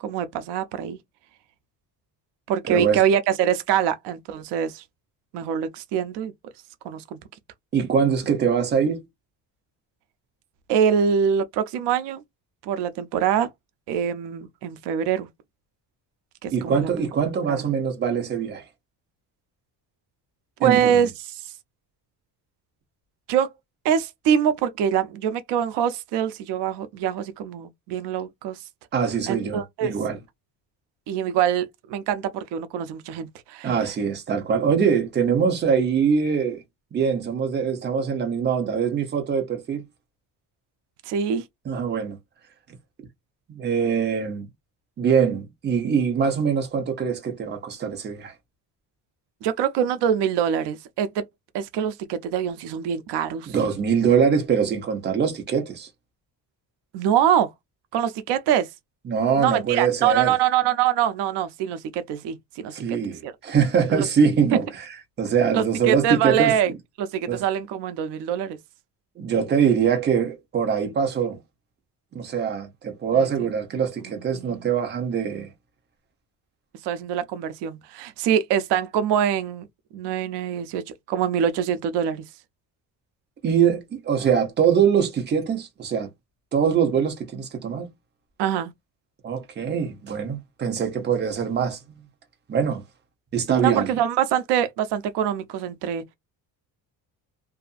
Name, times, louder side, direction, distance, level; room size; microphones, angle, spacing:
voice 1, 0.0-1.0 2.5-4.8 5.3-6.3 6.8-7.2 10.7-12.2 12.6-13.5 13.9-15.3 16.4-17.0 17.5-17.6 20.6-21.5 23.3-23.5 23.8-28.6 29.3-29.9 31.1-33.8 41.0-41.4 49.4-51.2 51.5-53.6 56.9-57.5 57.9-58.7 59.4-62.7 63.2-63.3 63.9-64.1 65.5-68.6 73.1-73.3 74.3-74.7 76.8-79.7 79.9-80.8 81.1-82.2 88.4-88.7 93.6-96.0, right 9 dB, 85° right, 0.6 m, -24 dB
voice 2, 2.7-3.0 7.7-9.0 16.5-18.6 20.6-20.9 28.9-30.2 33.6-36.6 36.9-39.8 41.7-42.2 43.5-44.5 45.0-48.3 53.5-55.9 59.1-60.3 62.7-64.7 65.2-66.6 67.3-67.4 69.2-71.4 72.1-75.5 83.4-86.1 86.5-87.9 89.2-91.8 92.5-92.8 93.3-93.9, right 7 dB, 25° right, 0.7 m, -23 dB
2.7 x 2.4 x 2.4 m
cardioid pair, 175°, 40 cm